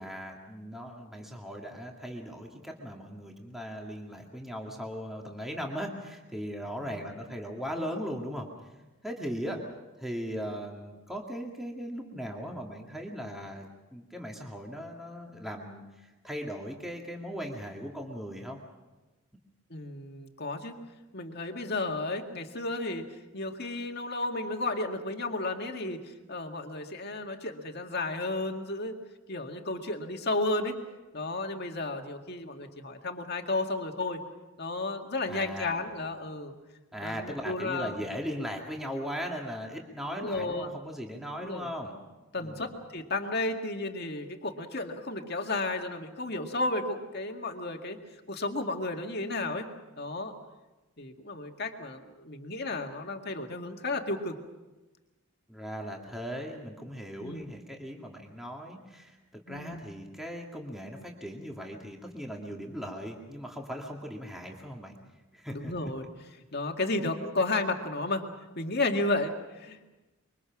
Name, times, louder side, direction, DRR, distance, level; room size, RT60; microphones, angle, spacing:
voice 1, 0.0-8.5 9.0-9.7 10.0-18.6 35.3-35.8 36.9-41.9 42.4-42.7 55.5-64.9 65.3-65.9, equal, ahead, 0 dB, 2.3 m, -38 dB
voice 2, 19.7-20.7 21.1-23.1 23.3-29.0 29.3-30.8 31.1-34.2 34.6-36.6 37.0-38.0 40.1-40.7 41.3-41.7 42.3-48.0 48.3-49.7 50.0-50.3 51.0-54.4 57.2-57.5 59.5-59.8 65.5-68.2 68.6-69.8, left 2 dB, 45° left, 4 dB, 2.1 m, -33 dB
26.0 x 23.5 x 6.1 m, 1.1 s
head